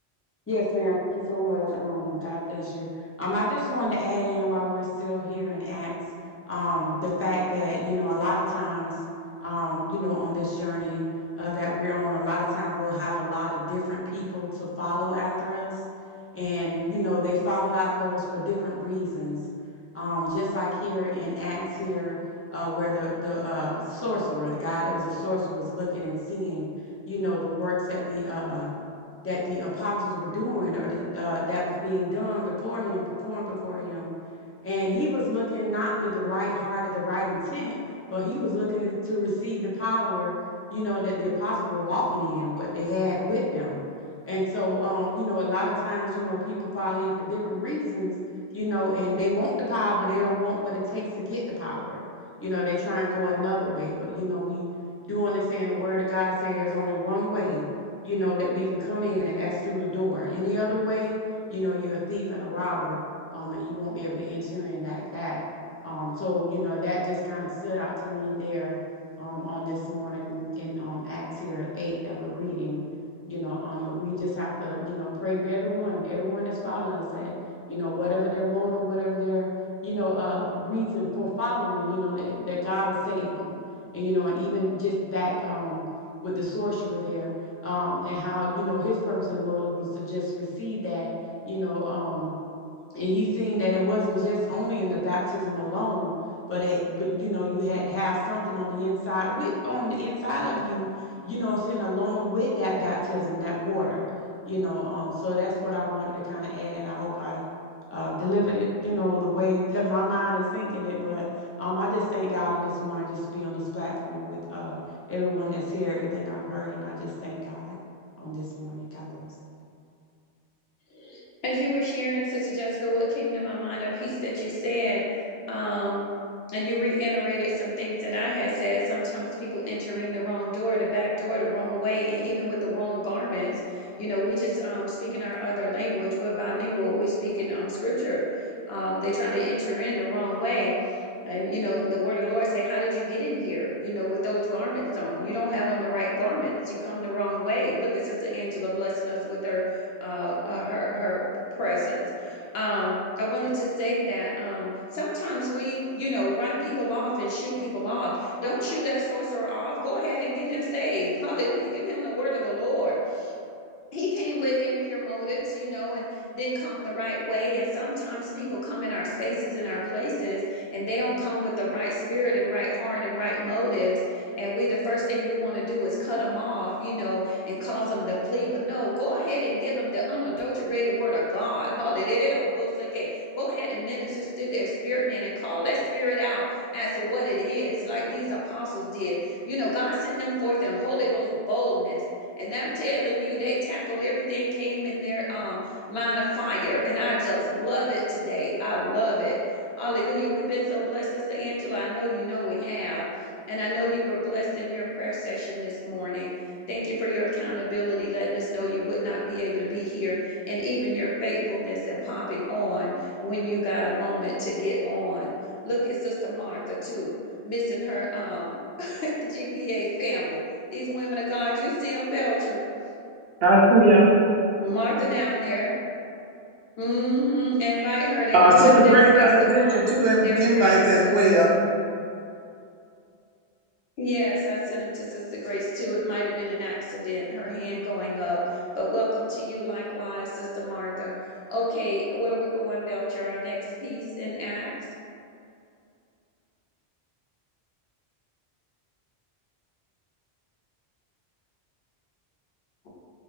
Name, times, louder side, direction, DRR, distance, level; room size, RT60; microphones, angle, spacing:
voice 1, 0.5-6.0 6.5-8.9 9.4-11.0 11.4-15.8 16.3-19.4 19.9-22.2 22.5-26.7 27.1-28.7 29.2-34.1 34.6-37.7 38.1-40.3 40.7-43.8 44.2-48.1 48.5-52.0 52.4-54.6 55.1-57.6 58.0-61.1 61.5-63.0 63.3-65.4 65.8-68.8 69.2-72.8 73.3-77.3 77.7-79.5 79.8-83.5 83.9-85.8 86.2-87.3 87.6-91.1 91.5-92.3 92.9-96.1 96.5-100.8 101.2-104.1 104.5-107.4 107.9-114.8 115.1-117.8 118.2-119.3, left 1 dB, 20° left, -7 dB, 0.4 m, -28 dB
voice 2, 120.9-126.1 126.5-163.3 163.9-192.0 192.4-199.4 199.7-203.1 203.5-206.3 206.7-215.3 215.6-217.1 217.4-218.5 218.8-220.4 220.7-222.6 224.6-225.7 226.8-229.8 230.2-231.1 234.0-244.7, equal, 70° left, -5 dB, 0.9 m, -28 dB
voice 3, 223.4-224.1 228.3-231.6, right 1 dB, 65° right, -5 dB, 0.8 m, -17 dB
3.3 x 2.3 x 3.1 m, 2.5 s
omnidirectional pair, 1.1 m